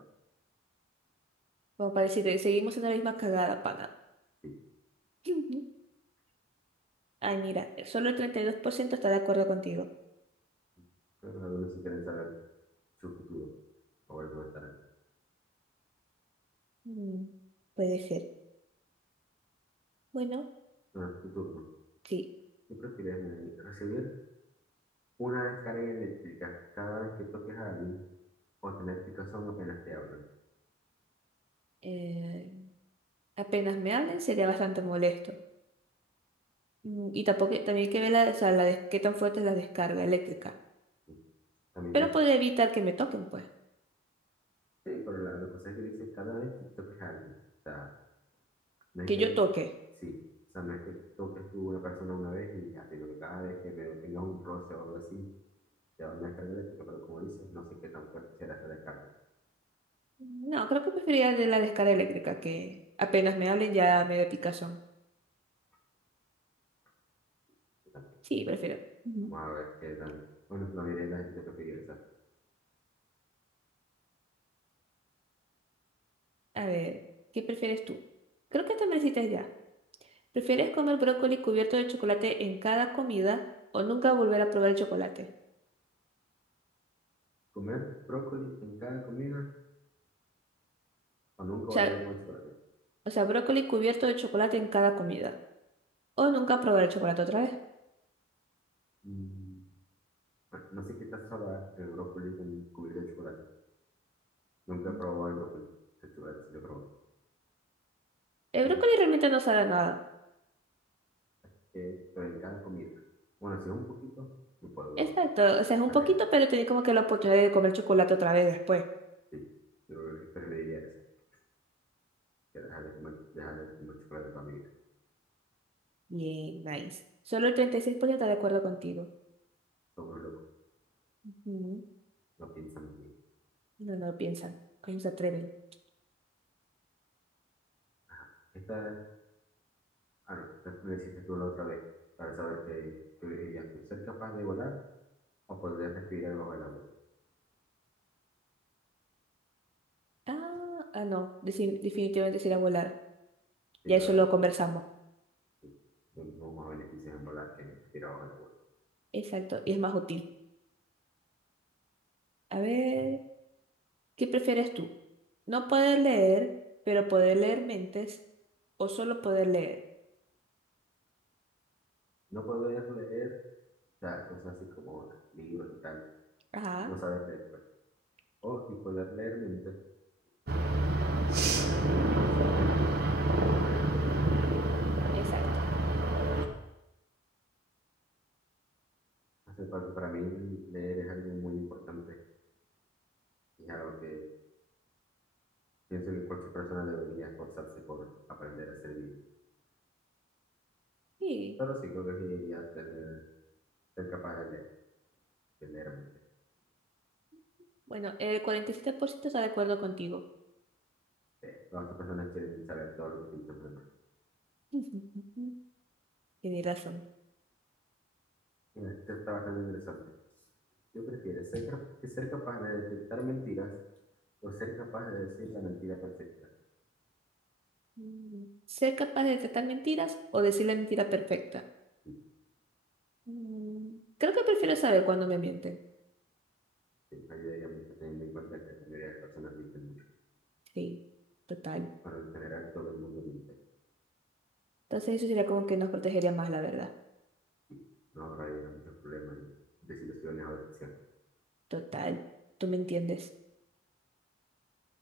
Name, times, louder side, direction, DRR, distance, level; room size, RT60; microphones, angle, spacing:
voice 1, 1.8-3.9 5.3-5.6 7.2-9.9 16.9-17.3 17.8-18.2 20.1-20.4 22.1-22.2 31.8-32.7 33.4-35.4 36.8-40.5 41.9-43.4 49.1-49.7 60.2-64.8 68.3-68.8 69.0-69.3 76.6-77.0 77.4-78.0 78.5-79.5 80.3-83.4 83.7-85.3 91.7-91.9 93.1-95.3 96.2-97.5 104.9-105.0 108.5-110.0 115.0-118.8 126.1-126.9 127.3-129.1 131.2-131.8 133.8-134.5 134.8-135.5 150.3-152.9 153.9-154.8 159.1-160.2 162.5-163.2 164.2-164.9 165.5-166.5 166.9-168.1 168.8-169.8 176.5-176.9 185.1-185.4 201.2-201.6 207.9-210.2 214.7-215.0 215.4-215.6 216.4-217.0 228.0-231.6 233.3-235.8 240.8-241.0 241.6-241.9 244.9-246.9 251.7-252.2 252.6-253.3, right 2 dB, 30° right, 8 dB, 0.8 m, -29 dB
voice 2, 11.2-12.3 13.0-13.5 14.1-14.7 20.9-21.6 22.7-24.1 25.2-28.0 28.6-30.2 41.1-41.2 41.7-42.1 44.9-47.3 47.7-47.9 48.9-49.4 50.0-50.2 50.5-55.3 56.0-59.1 67.9-68.0 69.2-70.2 70.5-72.0 87.5-89.5 91.4-92.5 99.0-99.7 100.5-103.3 104.7-105.7 106.2-106.8 108.6-108.8 111.7-112.9 113.4-114.3 114.6-115.2 115.9-116.1 119.3-119.4 119.9-120.9 122.5-124.6 130.0-130.3 132.4-133.1 138.1-138.3 138.7-138.9 140.3-141.8 142.2-144.8 145.5-146.8 153.8-154.2 155.6-155.7 156.1-158.5 172.3-173.4 174.0-175.1 175.3-176.0 176.7-177.4 178.4-179.8 182.2-182.9 183.5-184.4 189.5-192.2 193.6-194.3 195.9-198.1 198.4-199.2 201.6-203.2 204.0-204.7 205.6-206.1 211.4-213.8 218.7-220.0 220.9-223.7 224.4-226.5 232.0-232.1 237.1-239.9 242.0-243.4 247.7-247.8 248.1-249.6 249.8-250.9, equal, 10° left, -2 dB, 2.2 m, -40 dB
sound 1, 180.5-186.5, right 1 dB, 55° right, 1.0 m, -28 dB
11.5 x 5.1 x 6.4 m, 0.89 s
head